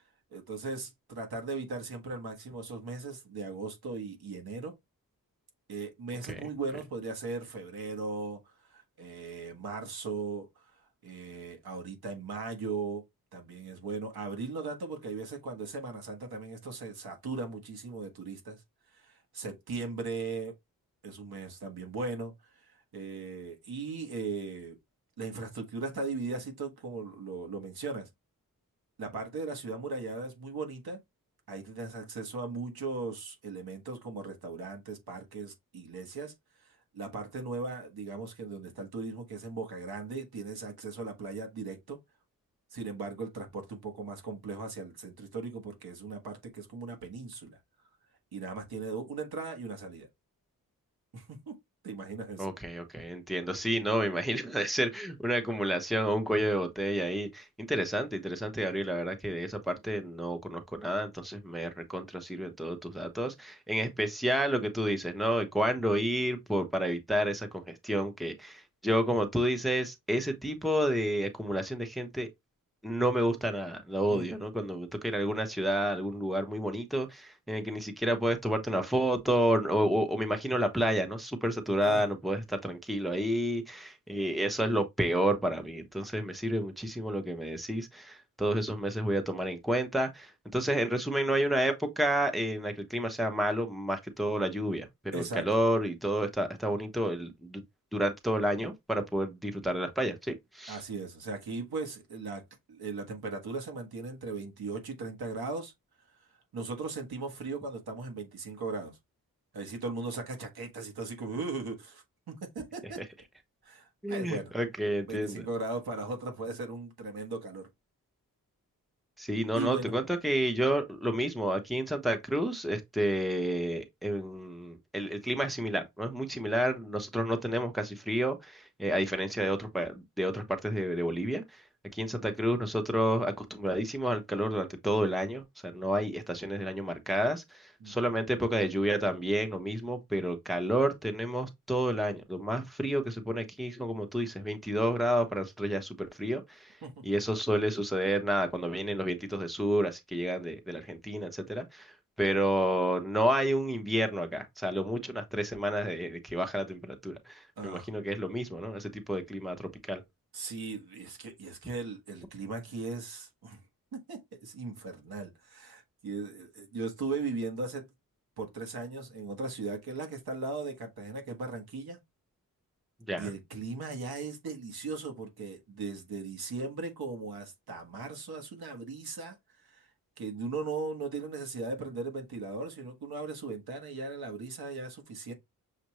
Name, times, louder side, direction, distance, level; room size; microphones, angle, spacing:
voice 1, 0.3-4.7 5.7-8.4 8.7-10.5 11.0-13.1 13.3-18.6 18.9-20.5 21.0-24.8 25.2-28.1 29.0-31.0 31.5-36.3 36.6-42.0 42.7-47.6 48.3-50.1 51.1-51.6 51.8-52.5 74.1-74.3 81.8-82.0 95.1-95.5 100.7-105.7 106.5-109.0 109.5-113.0 113.6-114.5 115.1-117.7 119.5-119.9 137.8-137.9 146.8-147.1 157.6-157.9 160.3-163.6 163.9-167.9 168.4-172.0 173.2-179.4 179.6-179.9 180.2-185.3, right 3 dB, 85° right, 1.5 m, -38 dB
voice 2, 52.4-72.3 72.8-97.6 97.9-100.8 114.0-115.4 119.2-131.6 131.9-146.7 147.0-151.9 152.2-160.0 173.1-173.3, right 1 dB, ahead, 0.9 m, -30 dB
6.5 x 2.5 x 3.1 m
wide cardioid pair, 110°, 36 cm